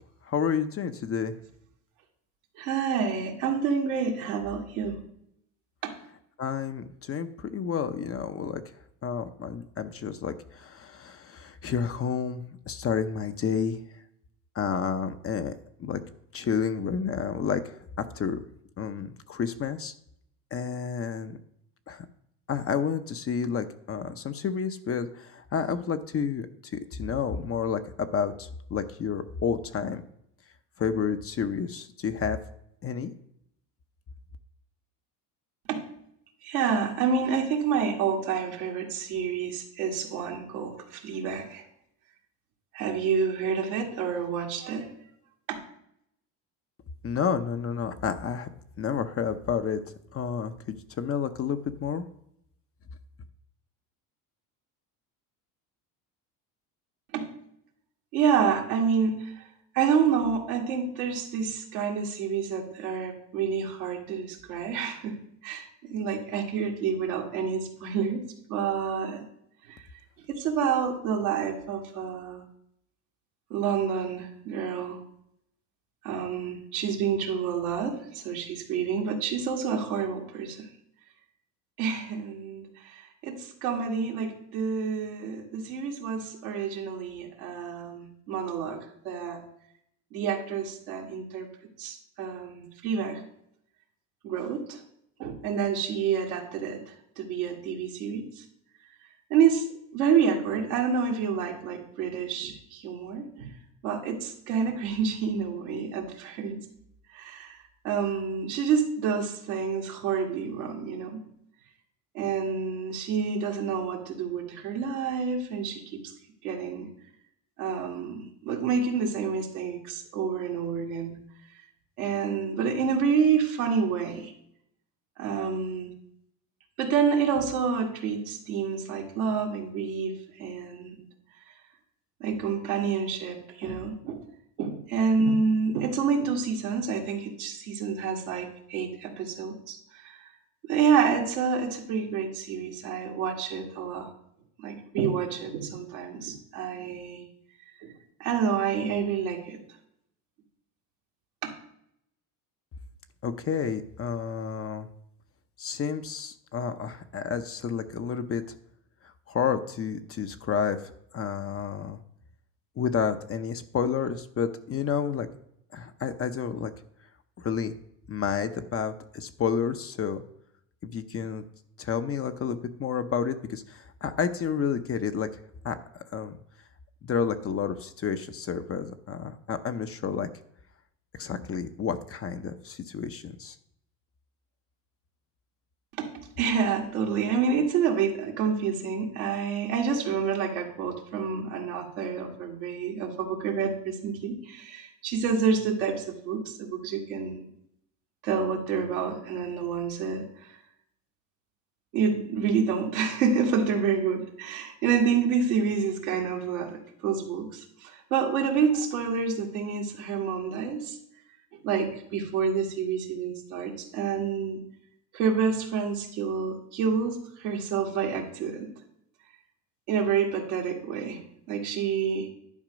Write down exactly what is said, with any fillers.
How are you doing today? Hi, I'm doing great. How about you? I'm doing pretty well, you know, like um, I'm, I'm just like here at home, starting my day, um, and like chilling right now, like after um Christmas, and I, I wanted to see like uh, some series, but I, I would like to to to know more like about like your all time favorite series. Do you have any? Yeah, I mean, I think my all-time favorite series is one called Fleabag. Have you heard of it or watched it? No, no, no, no. I, I have never heard about it. Uh, could you tell me like a little bit more? Yeah, I mean, I don't know. I think there's this kind of series that are really hard to describe, like accurately without any spoilers, but it's about the life of a London girl. Um, she's been through a lot, so she's grieving, but she's also a horrible person. And it's comedy. Like the the series was originally um, monologue. The the actress that interprets um, Fleabag wrote, and then she adapted it to be a T V series. And it's very awkward. I don't know if you like like British humor, but it's kind of cringy in a way at first. Um, she just does things horribly wrong, you know, and she doesn't know what to do with her life, and she keeps getting um, like making the same mistakes over and over again, and but in a very funny way. Um, but then it also treats themes like love and grief and like companionship, you know. And it's only two seasons. I think each season has like eight episodes. But yeah, it's a it's a pretty great series. I watch it a lot, like rewatch it sometimes. I I don't know. I I really like it. Okay. Uh, seems uh, it's like a little bit hard to to describe uh, without any spoilers, but you know, like I I don't like really mind about spoilers. So if you can tell me like a little bit more about it, because I, I didn't really get it. Like I, um, there are like a lot of situations there, but uh, I, I'm not sure like exactly what kind of situations. Yeah, totally. I mean, it's a bit confusing. I I just remember like a quote from an author of a very of a book I read recently. She says there's two types of books: the books you can tell what they're about, and then the ones that you really don't, but they're very good. And I think this series is kind of like those books. But with a bit spoilers, the thing is, her mom dies like before the series even starts, and her best friend kill kills herself by accident in a very pathetic way. Like she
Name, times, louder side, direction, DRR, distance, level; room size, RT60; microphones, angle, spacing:
voice 1, 0.2-1.3 6.4-8.6 9.0-13.8 14.5-16.0 16.3-18.4 18.8-19.9 20.5-21.4 21.9-22.1 22.5-30.0 30.8-32.4 32.8-33.1 47.0-48.5 48.8-49.8 50.1-52.0 153.2-154.9 155.6-158.4 159.3-162.0 162.8-165.3 165.7-166.7 167.4-167.7 168.1-170.2 170.8-171.4 171.8-175.3 175.6-175.8 176.1-176.4 177.0-180.3 181.2-183.6, left 7 dB, 30° left, 9 dB, 0.7 m, -30 dB
voice 2, 2.6-5.0 5.8-5.9 35.7-35.8 36.4-41.6 42.7-44.9 45.5-45.6 57.1-57.3 58.1-59.4 59.7-65.1 65.4-68.2 68.5-69.2 69.7-69.8 70.3-72.4 73.5-75.0 76.0-80.7 81.8-88.8 89.0-89.4 90.1-91.5 91.8-93.2 94.2-94.8 95.2-96.8 97.2-98.2 99.3-99.7 99.9-103.5 103.8-106.6 107.1-107.6 107.8-111.2 112.1-115.8 116.4-116.9 117.6-121.2 122.0-124.3 125.2-125.9 126.8-131.0 132.2-134.2 134.6-140.2 140.7-144.1 144.6-147.2 147.8-147.9 148.2-149.6 151.4-151.5 186.0-197.5 198.2-200.2 201.9-211.0 211.6-214.6 215.1-218.7 219.9-221.2 221.5-222.3, right 6 dB, 80° right, 0 dB, 2.0 m, -28 dB
11.0 x 4.4 x 5.1 m, 0.74 s
supercardioid pair, 90°, 43 cm